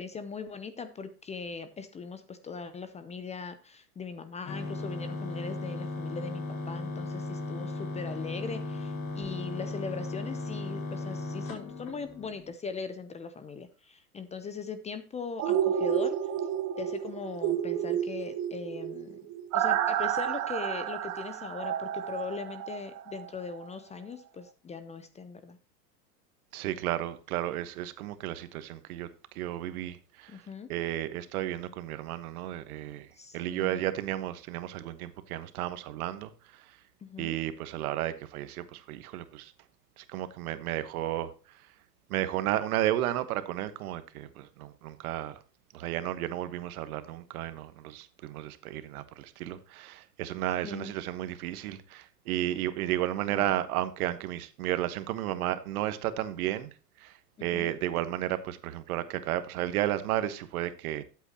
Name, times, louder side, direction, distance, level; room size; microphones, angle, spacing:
voice 1, 0.0-16.2 16.8-19.2 19.5-25.6 30.3-30.7 33.2-33.8 37.0-37.4 50.6-50.9 53.3-53.4 57.4-57.7, left 5 dB, 15° left, 0.6 m, -40 dB
sound 1, 4.4-12.5, left 2 dB, 45° left, 5.0 m, -36 dB
sound 2, 15.4-23.3 23.6-23.7, right 10 dB, 35° right, 1.2 m, -31 dB
voice 2, 26.5-29.1 29.3-30.3 30.7-33.1 33.3-36.3 37.2-39.5 40.1-41.3 42.1-45.3 45.7-56.7 57.0-57.1 57.4-61.0, right 13 dB, 60° right, 1.3 m, -33 dB
12.5 x 8.2 x 2.9 m
hypercardioid pair, 110°, 48 cm